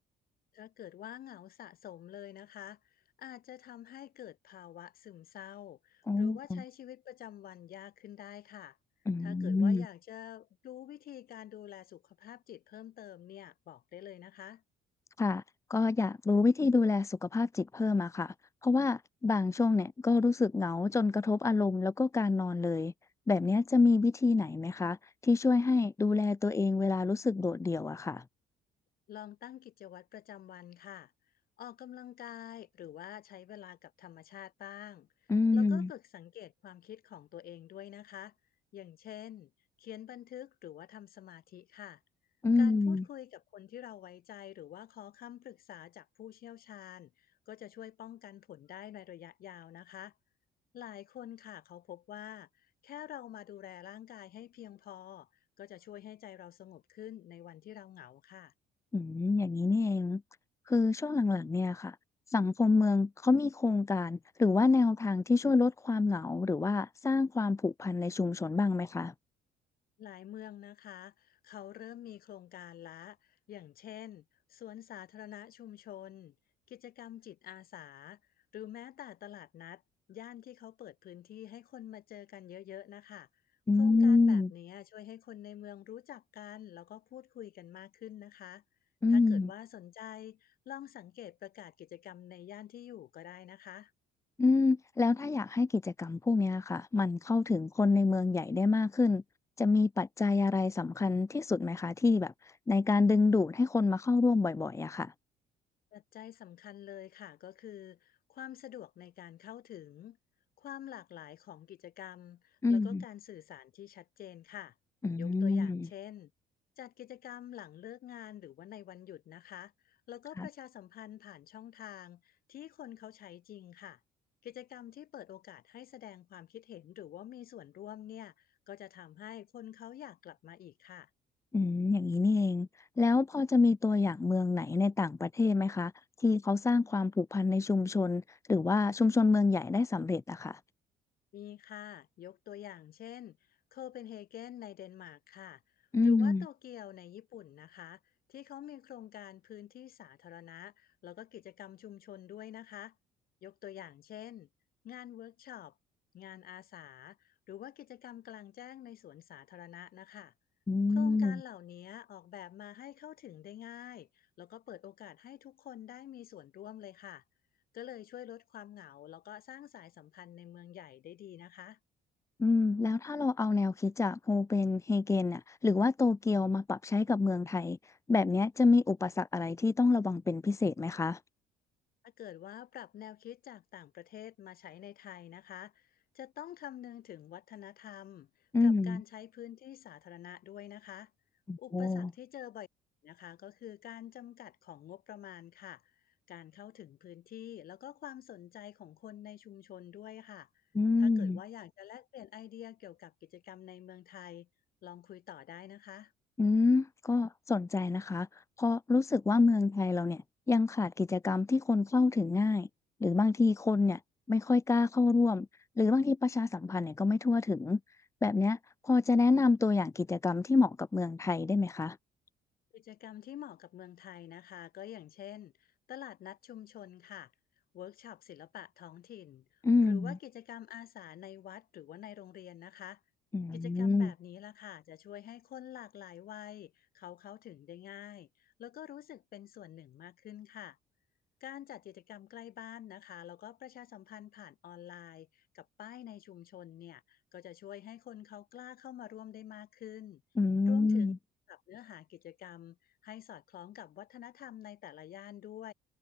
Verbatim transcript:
ถ้าเกิดว่าเหงาสะสมเลยนะคะอาจจะทำให้เกิดภาวะซึมเศร้าอ๋หรือว่าใช้อชีวิตประจำวันยากขึ้นได้ค่ะอืถ้าเกิดว่าอยากม จะรู้วิธีการดูแลสุขภาพจิตเพิ่มเติมเนี่ยบอกได้เลยนะคะ ค่ะก็อยากรู้วิธีดูแลสุขภาพจิตเพิ่มอะค่ะเพราะว่าบางช่วงเนี่ยก็รู้สึกเหงาจนกระทบอารมณ์แล้วก็การนอนเลยแบบเนี้ยจะมีวิธีไหนไหมคะที่ช่วยให้ดูแลตัวเองเวลารู้สึกโดดเดี่ยวอะค่ะลองตั้งกิจวัตรประจำวันค่ะออกกำลังกายหรือว่าใช้เวลากับธรรมชาติบ้างอืแล้วก็ฝึกมสังเกตความคิดของตัวเองด้วยนะคะอย่างเช่นเขียนบันทึกหรือว่าทำสมาธิค่ะอืการพูดคุยมกับคนที่เราไว้ใจหรือว่าขอคำปรึกษาจากผู้เชี่ยวชาญก็จะช่วยป้องกันผลได้ในระยะยาวนะคะหลายคนค่ะเขาพบว่าแค่เรามาดูแลร่างกายให้เพียงพอก็จะช่วยให้ใจเราสงบขึ้นในวันที่เราเหงาค่ะ อืมอย่างนี้นี่เองคือช่วงหลังๆเนี่ยค่ะสังคมเมืองเขามีโครงการหรือว่าแนวทางที่ช่วยลดความเหงาหรือว่าสร้างความผูกพันในชุมชนบ้างไหมคะหลายเมืองนะคะเขาเริ่มมีโครงการละอย่างเช่นสวนสาธารณะชุมชนกิจกรรมจิตอาสาหรือแม้แต่ตลาดนัดย่านที่เขาเปิดพื้นที่ให้คนมาเจอกันเยอะๆนะคะอืโครงการแบบนี้มช่วยให้คนในเมืองรู้จักกันแล้วก็พูดคุยกันมากขึ้นนะคะอืถ้าเกิดว่าม สนใจลองสังเกตประกาศกิจกรรมในย่านที่อยู่ก็ได้นะคะ อืมแล้วถ้าอยากให้กิจกรรมพวกเนี้ยค่ะมันเข้าถึงคนในเมืองใหญ่ได้มากขึ้นจะมีปัจจัยอะไรสำคัญที่สุดไหมคะที่แบบในการดึงดูดให้คนมาเข้าร่วมบ่อยๆอะค่ะปัจจัยสำคัญเลยค่ะก็คือความสะดวกในการเข้าถึงความหลากหลายของกิจกรรมอืแล้วก็การมสื่อสารที่ชัดเจนค่ะอืยกตัวอย่างเช่มนจัดกิจกรรมหลังเลิกงานหรือว่าในวันหยุดนะคะแล้วก็ประค่ะชาสัมพันธ์ผ่านช่องทางที่คนเขาใช้จริงค่ะกิจกรรมที่เปิดโอกาสให้แสดงความคิดเห็นหรือว่ามีส่วนร่วมเนี่ยก็จะทำให้คนเขาอยากกลับมาอีกค่ะ อืมอย่างงี้นี่เองแล้วพอจะมีตัวอย่างเมืองไหนในต่างประเทศไหมคะที่เขาสร้างความผูกพันในชุมชนหรือว่าชุมชนเมืองใหญ่ได้สำเร็จอะค่ะมีค่ะยกตัวอย่างเช่นโคเปนเฮเกนในเดนมาร์กค่ะอืหรือว่าโตมเกียวในญี่ปุ่นนะคะที่เขามีโครงการพื้นที่สาธารณะแล้วก็กิจกรรมชุมชนด้วยนะคะยกตัวอย่างเช่นงานเวิร์กช็อปงานอาสาหรือว่ากิจกรรมกลางแจ้งในสวนสาธารณะนะคะอืโครงการเหล่ามนี้ออกแบบมาให้เข้าถึงได้ง่ายแล้วก็เปิดโอกาสให้ทุกคนได้มีส่วนร่วมเลยค่ะ ก็เลยช่วยลดความเหงาแล้วก็สร้างสายสัมพันธ์ในเมืองใหญ่ได้ดีนะคะ อืมแล้วถ้าเราเอาแนวคิดจาก โคเปนเฮเกน เนี่ยหรือว่าโตเกียวมาปรับใช้กับเมืองไทยแบบเนี้ยจะมีอุปสรรคอะไรที่ต้องระวังเป็นพิเศษไหมคะถ้าเกิดว่าปรับแนวคิดจากต่างประเทศมาใช้ในไทยนะคะ จะต้องคำนึงถึงวัฒนธรรมอืกับการมใช้พื้นที่สาธารณะด้วยนะคะ อุโอ้ปสรรคที่เจอบ่อยนะคะก็คือการจำกัดของงบประมาณค่ะ การเข้าถึงพื้นที่แล้วก็ความสนใจของคนในชุมชนด้วยค่ะ อืถ้าเกิดว่ามอยากจะแลกเปลี่ยนไอเดียเกี่ยวกับกิจกรรมในเมืองไทยลองคุยต่อได้นะคะ อืมก็สนใจนะคะเพราะรู้สึกว่าเมืองไทยเราเนี่ยยังขาดกิจกรรมที่คนเข้าถึงง่ายหรือบางทีคนเนี่ยไม่ค่อยกล้าเข้าร่วมหรือบางทีประชาสัมพันธ์เนี่ยก็ไม่ทั่วถึงแบบเนี้ยพอจะแนะนำตัวอย่างกิจกรรมที่เหมาะกับเมืองไทยได้ไหมคะกิจกรรมที่เหมาะกับเมืองไทยนะคะก็อย่างเช่นตลาดนัดชุมชนค่ะเวิร์กช็อปศิลปะท้องถิ่นอืมหรือว่ากิจกรรมอาสาในวัดหรือว่าในโรงเรียนนะคะอืกิจกรรมแบบม นี้ล่ะค่ะจะช่วยให้คนหลากหลายวัยเขาเข้าถึงได้ง่ายแล้วก็รู้สึกเป็นส่วนหนึ่งมากขึ้นค่ะการจัดกิจกรรมใกล้บ้านนะคะแล้วก็ประชาสัมพันธ์ผ่านออนไลน์กับป้ายในชุมชนเนี่ยก็จะช่วยให้คนเขากล้าเข้ามาร่วมได้มากขึ้น อืมปรับเนื้อหากิจกรรมให้สอดคล้องกับวัฒนธรรมในแต่ละย่านด้วย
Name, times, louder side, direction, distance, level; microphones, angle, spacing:
voice 1, 0.5-8.8 9.2-14.6 29.1-31.1 31.6-35.1 35.5-38.3 38.7-39.5 39.8-42.0 42.6-50.1 50.7-55.3 55.6-58.5 70.0-76.3 76.7-78.2 78.5-79.8 80.1-83.3 83.8-88.6 89.1-93.9 105.9-110.2 110.6-114.7 115.1-116.3 116.8-124.0 124.4-131.1 141.3-145.6 146.0-148.0 148.3-152.9 153.4-154.5 154.8-155.7 156.1-160.3 160.9-167.2 167.7-171.8 182.0-191.1 191.6-192.7 193.0-200.5 201.0-204.5 204.8-206.1 222.7-227.3 227.7-229.4 229.8-233.0 233.5-240.8 241.4-250.2 250.7-251.1 251.5-252.8 253.0-255.7, left 12 dB, 60° left, 2.8 m, -48 dB
voice 2, 6.1-6.6 9.1-9.9 15.2-15.4 15.7-18.3 18.6-22.9 23.3-25.0 25.2-28.2 35.3-35.9 42.4-43.0 58.9-60.2 60.7-62.0 62.3-69.1 83.7-84.5 89.0-89.5 94.4-99.2 99.6-105.1 112.6-113.0 115.0-115.9 120.4-120.5 131.5-132.7 133.0-135.9 136.2-140.6 145.9-146.4 160.7-161.4 172.4-177.8 178.1-181.2 188.5-189.0 191.5-192.1 200.7-201.4 206.4-212.7 213.0-214.0 214.3-215.5 215.8-217.8 218.2-218.6 218.8-222.0 229.6-230.2 233.3-234.1 250.4-251.2, left 4 dB, 15° left, 0.8 m, -27 dB
cardioid pair, 110°, 17 cm